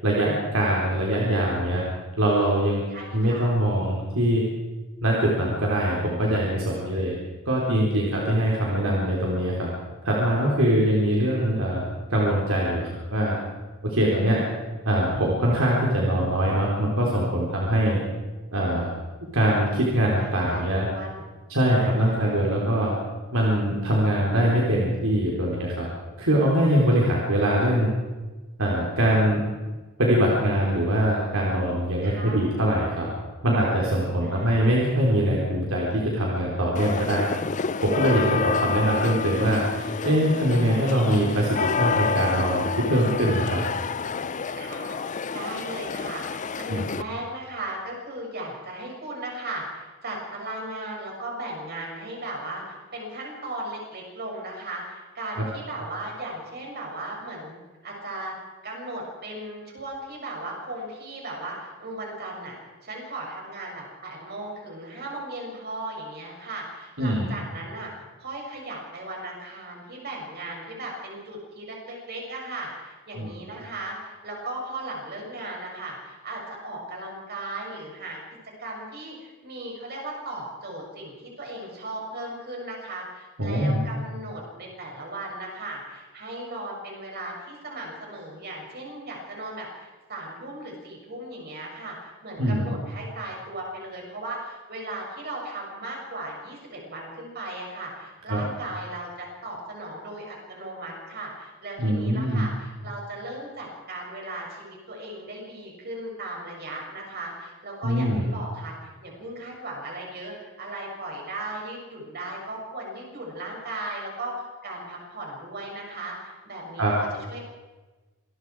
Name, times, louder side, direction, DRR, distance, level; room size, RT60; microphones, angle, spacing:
voice 1, 0.0-1.8 2.2-2.8 3.1-4.4 5.0-7.2 7.5-9.7 10.0-11.8 12.1-13.4 13.8-14.4 14.8-18.0 18.5-18.9 19.3-20.9 21.5-22.9 23.3-25.9 26.2-27.9 28.6-29.4 30.0-33.1 33.4-37.3 37.8-43.6 46.7-46.9 55.4-55.5 67.0-67.3 73.2-73.3 83.4-83.8 92.4-92.7 98.3-98.4 101.8-102.4 107.8-108.3 116.8-116.9, right 1 dB, 70° right, -3 dB, 3.8 m, -23 dB
voice 2, 2.9-3.5 14.1-14.5 20.1-21.3 21.8-22.4 32.0-32.6 34.2-34.6 38.2-38.7 44.6-58.3 58.6-62.6 62.8-67.9 68.2-108.7 109.0-117.4, right 2 dB, 50° right, -1 dB, 6.9 m, -37 dB
FX - berenguela dando la media, 36.8-47.0, left 5 dB, 35° left, 0.6 m, -29 dB
26.5 x 20.5 x 4.8 m, 1.2 s
head